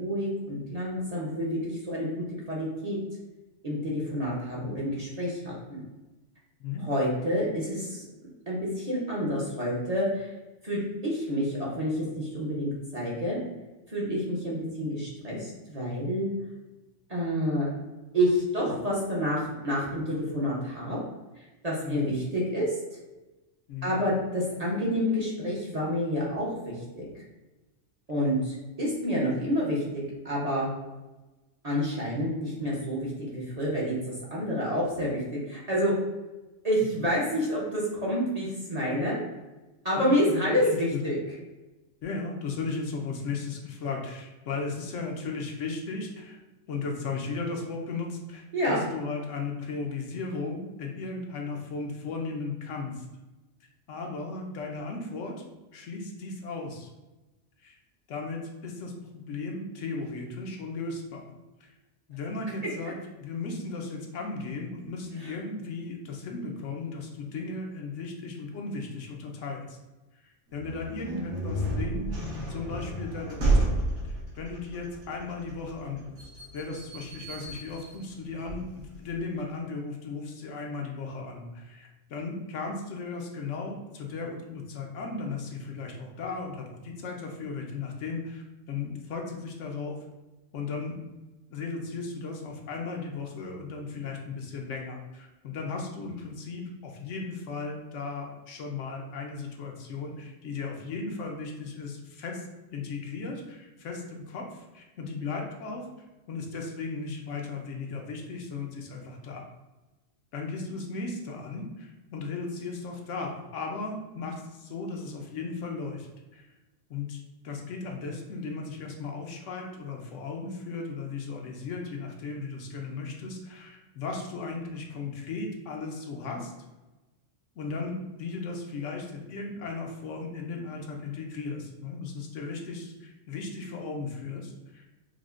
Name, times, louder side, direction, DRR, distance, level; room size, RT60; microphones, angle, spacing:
voice 1, 0.0-3.0 3.6-5.8 6.8-10.3 10.6-13.4 13.9-16.3 17.1-17.7 18.1-21.0 21.3-23.0 23.8-27.2 28.1-30.7 31.6-35.9 36.6-39.2 39.8-41.2 48.5-48.8 65.2-65.3, equal, 40° right, -6 dB, 0.7 m, -29 dB
voice 2, 40.0-40.4 40.7-41.0 42.0-46.4 46.7-53.1 53.9-55.4 55.7-56.9 57.6-57.8 58.1-61.4 61.6-61.7 62.1-69.8 70.1-73.8 74.1-90.0 90.5-91.0 91.5-102.5 102.7-105.9 106.3-109.4 110.3-116.5 116.9-126.5 127.6-134.9, left 4 dB, 75° left, 1 dB, 1.0 m, -36 dB
sound 1, 70.5-79.2, right 2 dB, 70° right, 1.4 m, -31 dB
4.9 x 2.1 x 2.4 m, 1.1 s
omnidirectional pair, 1.3 m